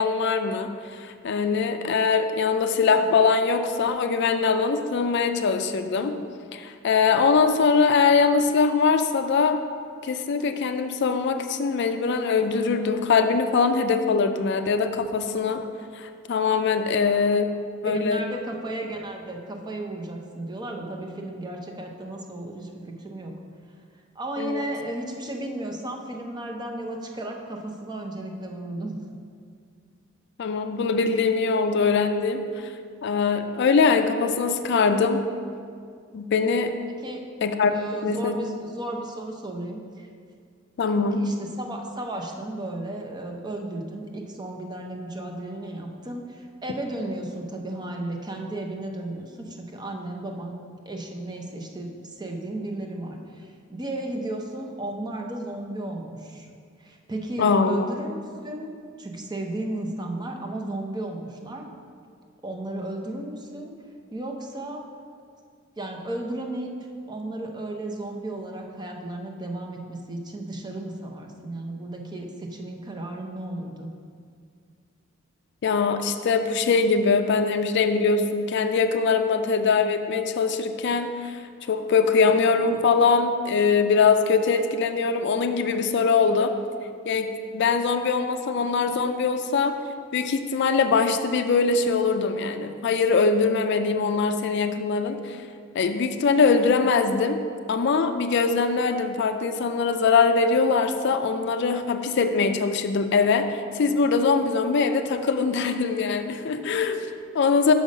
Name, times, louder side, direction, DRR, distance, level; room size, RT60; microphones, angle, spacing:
voice 1, 0.0-6.2 6.5-9.6 10.0-15.7 16.0-17.5 17.8-18.2 24.4-24.7 30.4-32.7 33.0-35.3 36.1-36.7 37.4-38.4 40.8-41.3 57.4-57.8 75.6-81.4 81.7-86.5 87.1-89.8 90.1-95.4 95.7-97.4 97.7-107.7, left 5 dB, 60° left, 8 dB, 0.4 m, -22 dB
voice 2, 17.8-23.3 24.1-29.0 36.9-37.2 37.7-40.1 40.9-50.5 50.9-56.5 56.8-58.7 59.0-61.7 62.4-63.7 64.1-64.8 65.8-66.7 67.1-73.9, right 1 dB, 20° right, 2 dB, 0.6 m, -34 dB
6.3 x 5.4 x 5.2 m, 2.2 s
head